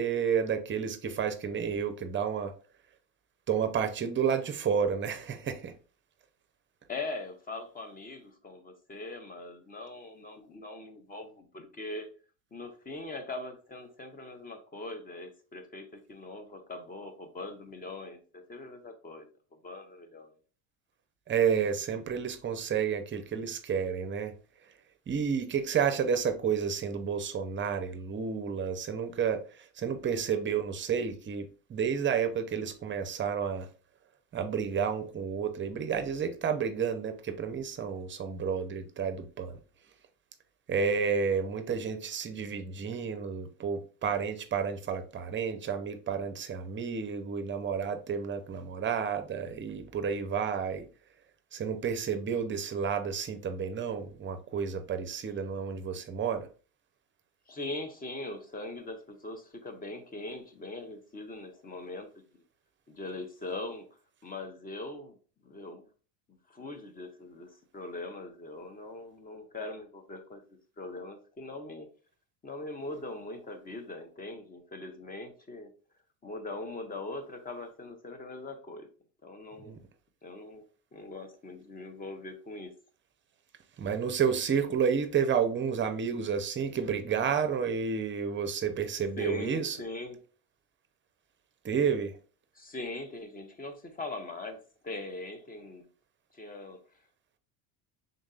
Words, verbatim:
é daqueles que faz que nem eu, que dá uma toma partido do lado de fora, né? É, eu falo com amigos como você, mas não, não, não me envolvo, porque no fim acaba sendo sempre a mesma coisa. Esse prefeito aqui novo acabou roubando milhões, é sempre a mesma coisa, roubando milhões. É, sempre eles conseguem aquilo que eles querem, né? E o que, que você acha dessa coisa assim do Bolsonaro e Lula? Você nunca, você não percebeu, não sei, que desde a época que eles começaram a, a brigar um com o outro, e brigar, dizer que tá brigando, né? Porque pra mim são, são brother de trás do pano. É, muita gente se dividindo, pô, parente parando de falar com parente, amigo parando de ser amigo, e namorado terminando com namorada, e por aí vai. Você não percebeu desse lado assim também, não? Uma coisa parecida, não é onde você mora? Sim, sim, o sangue das pessoas fica bem quente, bem aquecido nesse momento de, de eleição, mas eu, eu fujo desses, desses problemas, eu não, não quero me envolver com esses problemas que não me, não me mudam muito a vida, entende? Infelizmente, muda um, muda outro, acaba sendo sempre a mesma coisa. Então, não, eu não... Não gosto muito de me envolver com isso. Mas no seu círculo aí teve alguns amigos assim que brigaram e você percebeu sim, isso? Sim. Teve? Sim, tem gente que não se fala mais. Tem, tem. Tinha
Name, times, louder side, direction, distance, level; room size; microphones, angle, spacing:
voice 1, 0.0-2.5 3.5-5.7 21.3-24.3 25.1-29.4 29.8-33.7 34.3-39.6 40.7-50.8 51.5-56.5 79.6-79.8 83.8-89.8 91.6-92.2, right 6 dB, 25° right, 0.7 m, -31 dB
voice 2, 6.9-12.1 12.5-19.3 19.6-20.3 57.5-62.1 62.3-62.4 62.9-63.9 64.2-65.2 65.4-65.9 66.3-71.9 72.4-75.7 76.2-78.9 79.2-79.8 80.2-80.6 80.9-82.8 89.2-90.2 92.5-95.9 96.3-96.8, left 2 dB, 20° left, 0.9 m, -41 dB
5.2 x 3.9 x 2.4 m
supercardioid pair, 110°, 44 cm